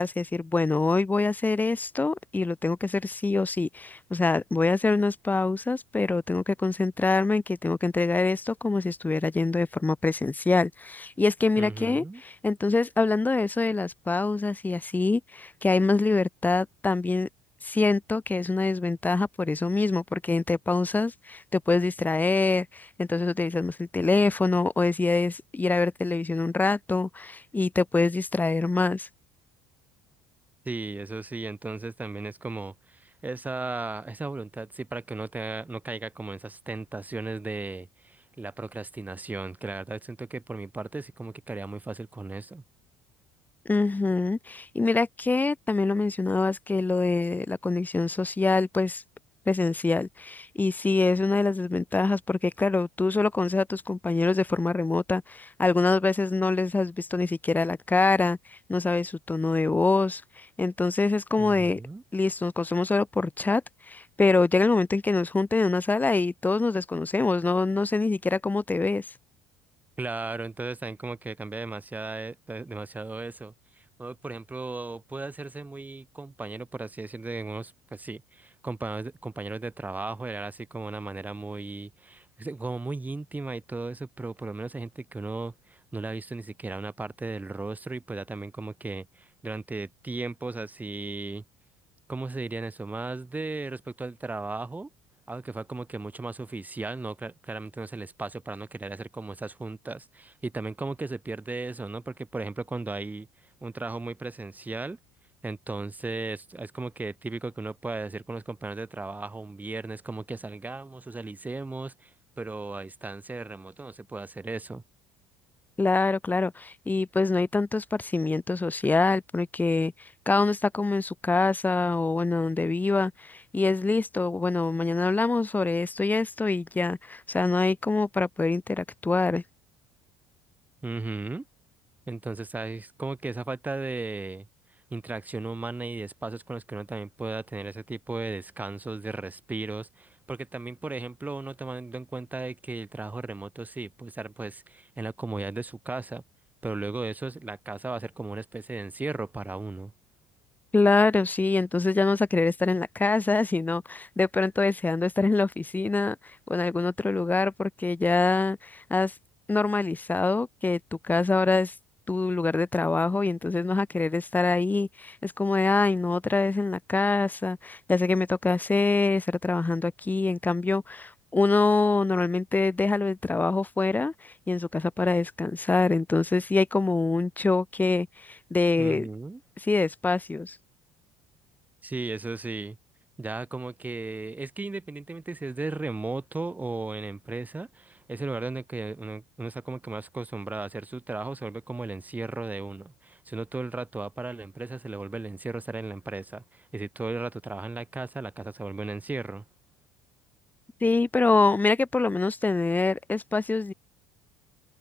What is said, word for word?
y decir, bueno, hoy voy a hacer esto y lo tengo que hacer sí o sí. O sea, voy a hacer unas pausas, pero tengo que concentrarme en que tengo que entregar esto como si estuviera yendo de forma presencial. Y es que mira que, Ujú. entonces, hablando de eso de las pausas y así, que hay más libertad, también siento que es una desventaja por eso mismo, porque entre pausas te puedes distraer, entonces utilizas más el teléfono o decides ir a ver televisión un rato y te puedes distraer más. Sí, eso sí, entonces también es como esa, esa voluntad, sí, para que uno te, no caiga como en esas tentaciones de la procrastinación, que la verdad siento que por mi parte sí como que caería muy fácil con eso. Ujú. Y mira que también lo mencionabas que lo de la conexión social, pues presencial. Y sí, es una de las desventajas porque claro, tú solo conoces a tus compañeros de forma remota. Algunas veces no les has visto ni siquiera la cara, no sabes su tono de voz. Entonces es como de, Ujú. listo, nos conocemos solo por chat, pero llega el momento en que nos junten en una sala y todos nos desconocemos. No, no sé ni siquiera cómo te ves. Claro, entonces también como que cambia demasiada, e- de- demasiado eso. O, por ejemplo, puede hacerse muy compañero, por así decirlo, de unos, pues sí, compañeros de, compañeros de trabajo, era así como una manera muy, es como muy íntima y todo eso, pero por lo menos hay gente que uno no le ha visto ni siquiera una parte del rostro y pues ya también como que durante tiempos así. ¿Cómo se diría en eso? Más de respecto al trabajo, algo que fue como que mucho más oficial, ¿no? Cla- claramente no es el espacio para no querer hacer como esas juntas. Y también como que se pierde eso, ¿no? Porque, por ejemplo, cuando hay un trabajo muy presencial, entonces es como que típico que uno pueda decir con los compañeros de trabajo un viernes, como que salgamos, socialicemos, pero a distancia de remoto no se puede hacer eso. Claro, claro. Y pues no hay tanto esparcimiento social porque cada uno está como en su casa o bueno, donde viva y es listo. Bueno, mañana hablamos sobre esto y esto y ya. O sea, no hay como para poder interactuar. Ujú. Entonces hay como que esa falta de interacción humana y de espacios con los que uno también pueda tener ese tipo de descansos, de respiros, porque también, por ejemplo, uno tomando en cuenta de que el trabajo remoto sí puede estar pues en la comodidad de su casa, pero luego de eso es- la casa va a ser como una especie de encierro para uno. Claro, sí, entonces ya no vas a querer estar en la casa, sino de pronto deseando estar en la oficina o en algún otro lugar porque ya has normalizado que tu casa ahora es tu lugar de trabajo y entonces no vas a querer estar ahí. Es como de, ay, no, otra vez en la casa, ya sé que me toca hacer, estar trabajando aquí. En cambio, uno normalmente deja lo del trabajo fuera y en su casa para descansar. Entonces sí hay como un choque de, Ujú. sí, de espacios. Sí, eso sí. Ya como que es que independientemente si es de remoto o en empresa, es el lugar donde que uno, uno está como que más acostumbrado a hacer su trabajo, se vuelve como el encierro de uno. Si uno todo el rato va para la empresa, se le vuelve el encierro estar en la empresa. Y si todo el rato trabaja en la casa, la casa se vuelve un encierro. Sí, pero mira que por lo menos tener espacios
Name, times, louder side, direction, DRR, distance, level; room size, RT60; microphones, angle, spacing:
voice 1, 0.0-17.3 17.6-29.1 43.7-49.0 49.5-58.4 58.7-61.8 62.1-63.6 63.9-69.1 115.8-129.4 150.7-156.2 156.5-159.1 159.5-161.7 162.1-179.1 179.6-180.6 200.8-203.7, left 3 dB, 15° left, 0.8 m, -25 dB
voice 2, 11.6-12.2 30.6-42.6 61.4-62.0 70.0-91.4 92.1-94.9 95.3-103.3 103.6-105.0 105.4-114.8 130.8-131.4 132.1-134.5 134.9-146.2 146.6-149.9 178.8-179.4 181.8-182.8 183.2-199.4, right 3 dB, 15° right, 1.2 m, -36 dB
open air
hypercardioid pair, 70°, 11 cm